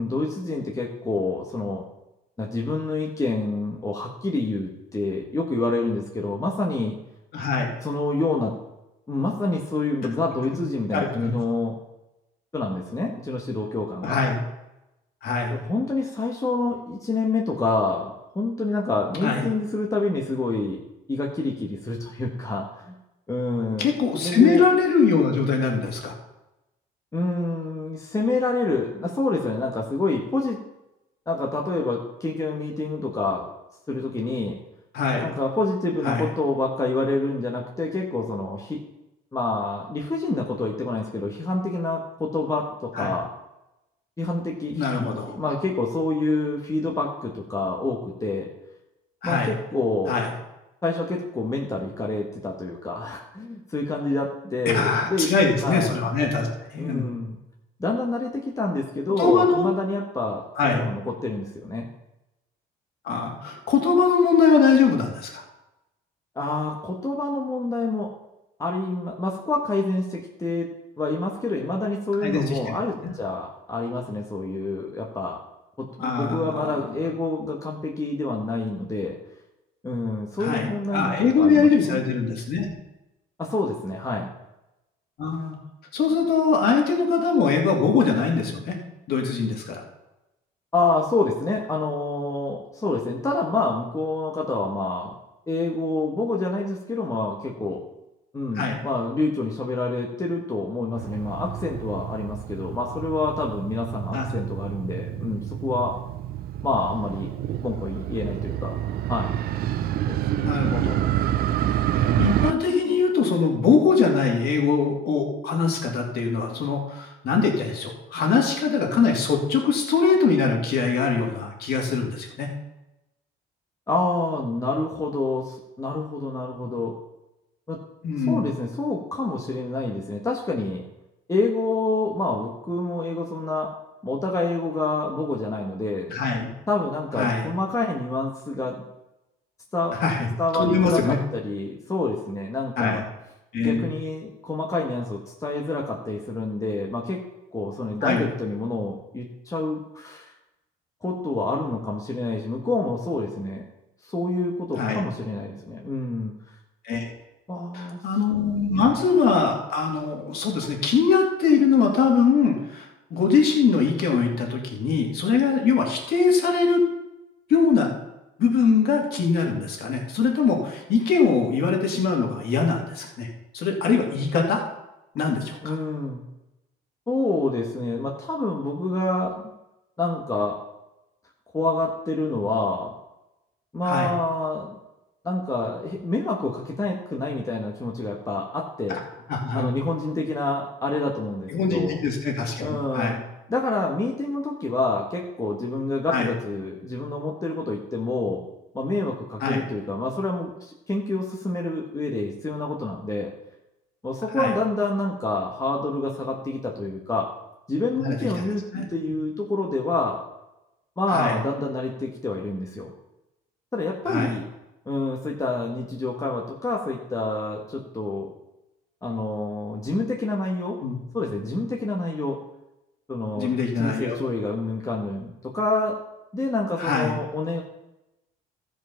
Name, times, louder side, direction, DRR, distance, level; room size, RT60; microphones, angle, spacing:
voice 1, 0.0-1.8 2.4-7.0 7.8-8.6 9.1-11.8 12.5-14.2 15.5-20.8 21.1-23.0 23.3-23.9 24.2-24.6 27.1-30.6 31.3-33.5 33.9-34.6 35.2-38.8 39.3-43.3 44.2-48.5 49.2-50.2 50.8-55.4 55.6-56.0 56.8-57.4 57.8-61.9 66.3-68.1 68.6-70.7 71.0-75.4 75.8-79.1 79.8-82.0 83.4-84.3 90.7-95.1 95.5-97.8 98.3-106.0 106.6-107.3 107.6-108.8 109.1-109.3 110.1-110.5 123.9-127.0 127.7-127.8 128.3-130.8 131.3-133.7 134.0-136.1 136.7-138.8 139.7-140.0 140.4-143.0 143.6-147.2 147.5-150.3 151.0-153.6 154.0-156.5 157.5-158.0 158.7-159.0 175.6-176.3 177.1-179.4 180.0-180.6 181.5-182.9 183.7-184.8 185.2-189.0 189.5-192.0 192.6-193.2 193.5-198.5 198.7-203.3 204.0-207.3 207.7-208.6 208.9-210.2 211.0-212.9 213.7-214.4 214.9-218.3 219.0-220.8 221.1-222.4 223.1-226.0 226.3-227.6, left 3 dB, 20° left, -1 dB, 1.5 m, -27 dB
voice 2, 7.3-7.7 10.9-11.4 14.0-14.4 15.2-15.6 19.2-19.4 23.8-26.1 34.9-35.3 36.0-36.2 42.9-43.1 44.7-45.3 49.2-49.6 50.1-50.3 54.7-56.5 56.7-57.1 59.2-59.7 60.6-60.9 63.0-65.4 72.2-72.8 73.0-73.1 76.0-76.8 80.4-80.6 80.9-82.7 85.2-85.6 85.9-88.8 89.1-89.8 98.5-98.8 104.1-104.3 110.4-111.0 112.0-122.5 128.0-128.5 136.1-136.5 137.1-137.5 139.9-140.3 140.5-141.2 142.8-143.0 143.5-143.9 148.0-148.3 154.8-155.0 156.8-157.1 157.7-166.8 167.5-167.9 168.4-173.3 173.5-174.6 175.1-175.7 183.8-184.1 188.9-189.0 189.3-189.7 191.5-193.2 196.1-196.3 199.4-199.7 204.3-204.5 207.9-208.2 208.7-209.1 211.1-211.4 214.1-214.3 220.8-220.9 223.4-224.2 226.8-227.2, left 5 dB, 65° left, 1 dB, 2.7 m, -22 dB
Motorcycle, 101.0-112.5, right 12 dB, 60° right, 0.5 m, -27 dB
14.0 x 5.2 x 5.8 m, 0.93 s
cardioid pair, 110°, 17 cm